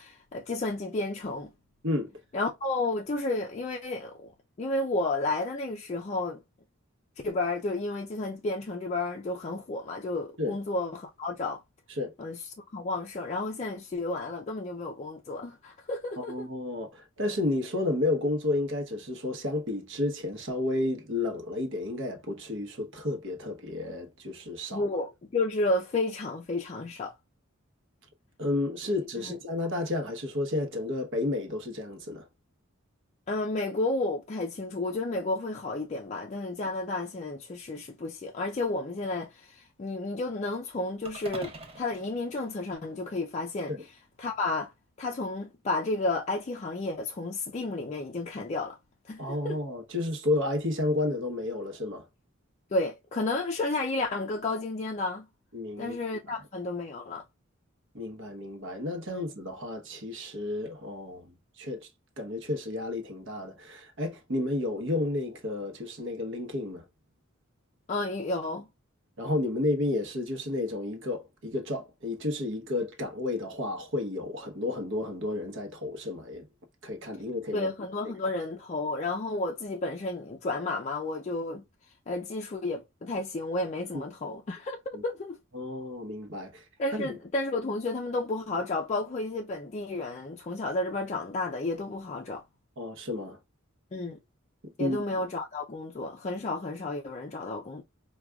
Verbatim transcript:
呃计算机编程。嗯然后就是因为因为我来的那个时候，这边儿就因为计算机编程这边儿就很火嘛，就是工作很好找，是。嗯，需求很旺盛。然后现在学完了，根本就没有工作。哦，但是你说的没有工作，应该只是说相比之前稍微冷了一点，应该也不至于说特别特别就是少吧。不，就是非常非常少。嗯，是只是嗯加拿大这样，还是说现在整个北美都是这样子呢？嗯，美国我不太清楚，我觉得美国会好一点吧，但是加拿大现在确实是不行，而且我们现在，你你就能从就是他的移民政策上，你就可以发现，对。他把他从把这个 I T 行业从 STEAM 里面已经砍掉了。哦，就是所有 I T 相关的都没有了，是吗？对，可能剩下一两个高精尖的，但明是大部分都没有了。明白明白。那这样子的话，其实哦，确感觉确实压力挺大的。哎，你们有用那个就是那个 LinkedIn 吗？嗯，有。然后你们那边也是就是那种一个一个 job，也就是一个岗位的话，会有很多很多很多人在投，是吗？也可以看，因为可以对，很多很多人投，然后我自己本身转码嘛，我就呃技术也不太行，我也没怎么投。哦，明白。但那你是但是我同学他们都不好找，包括一些本地人从小在这边儿长大的也都不好找。哦是吗？嗯，也都没嗯有找到工作，很少很少有人找到工。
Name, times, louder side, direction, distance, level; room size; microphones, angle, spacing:
voice 1, 0.0-1.5 2.3-4.3 4.6-6.4 7.2-11.6 12.2-16.5 24.7-27.1 29.2-29.4 33.3-43.7 44.2-44.7 45.0-48.8 49.1-49.6 52.7-55.3 55.8-57.2 67.9-68.7 77.5-81.6 82.1-85.4 86.8-92.4 93.9-94.2 94.8-97.8, left 2 dB, 35° left, 0.4 m, -32 dB
voice 2, 16.2-24.9 28.4-32.3 43.7-43.9 49.2-52.1 55.5-56.0 57.9-61.9 62.2-66.9 69.2-76.4 76.8-77.7 83.9-84.4 84.9-85.0 85.5-86.6 86.9-87.1 92.8-93.4 94.6-95.2, left 2 dB, 60° right, 0.9 m, -31 dB
sound 1, 41.0-43.4, right 2 dB, 30° right, 0.9 m, -45 dB
4.8 x 2.3 x 2.2 m
head